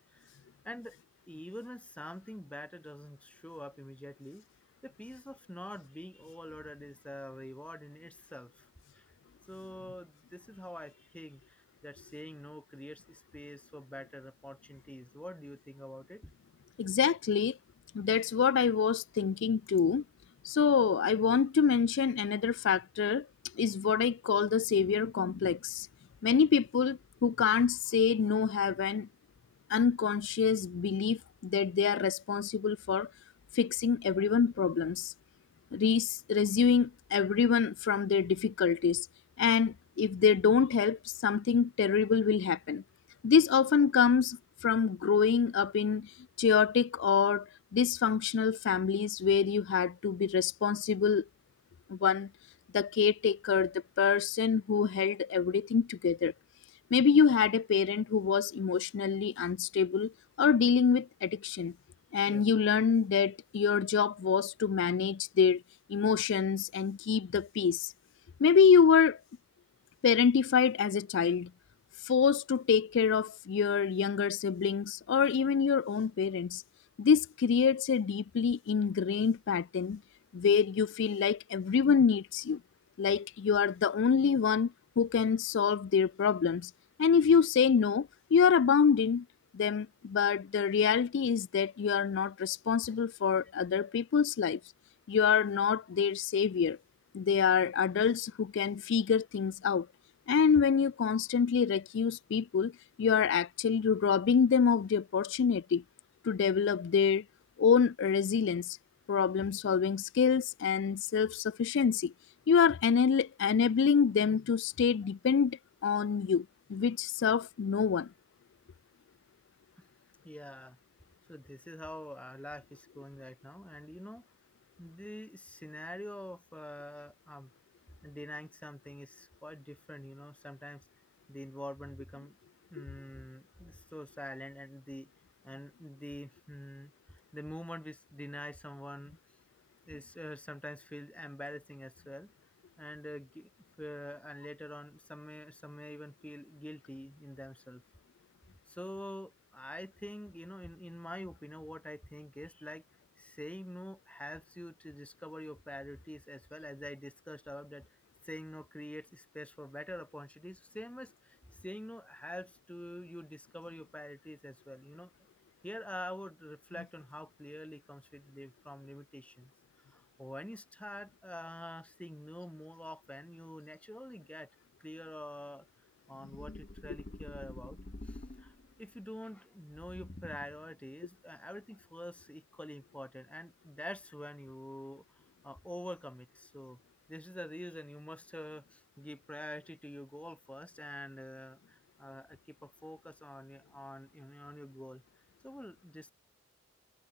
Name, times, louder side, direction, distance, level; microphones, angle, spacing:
voice 1, 0.6-1.0 1.3-4.4 4.8-8.7 8.9-9.1 9.5-16.3 62.3-62.4 119.8-119.9 120.2-120.8 121.3-124.2 124.8-127.5 128.0-130.9 131.3-132.4 132.7-135.1 135.4-139.2 139.9-142.3 142.8-143.5 143.8-147.8 148.7-152.8 153.2-157.8 158.2-165.1 165.6-169.5 169.9-174.5 174.8-175.7 176.1-177.8 178.0-185.0 185.4-186.8 187.1-195.0 195.4-196.1, left 1 dB, 5° left, 1.2 m, -46 dB
voice 2, 16.8-17.6 17.9-20.0 20.4-23.3 23.5-25.9 26.2-29.1 29.7-33.1 33.5-35.1 35.7-39.1 39.4-42.8 43.2-51.2 51.9-52.3 52.7-56.3 56.9-60.1 60.4-61.7 62.1-65.6 65.9-67.9 68.4-69.2 70.0-71.5 72.0-76.6 77.0-80.0 80.3-82.6 83.0-86.7 87.0-89.2 89.5-94.6 95.1-96.8 97.1-99.9 100.3-102.7 103.0-105.8 106.2-107.2 107.6-108.8 109.1-112.1 112.5-118.1, left 6 dB, 55° left, 0.3 m, -26 dB
sound 1, 176.3-178.8 179.7-180.7, left 1 dB, 35° left, 1.0 m, -47 dB
head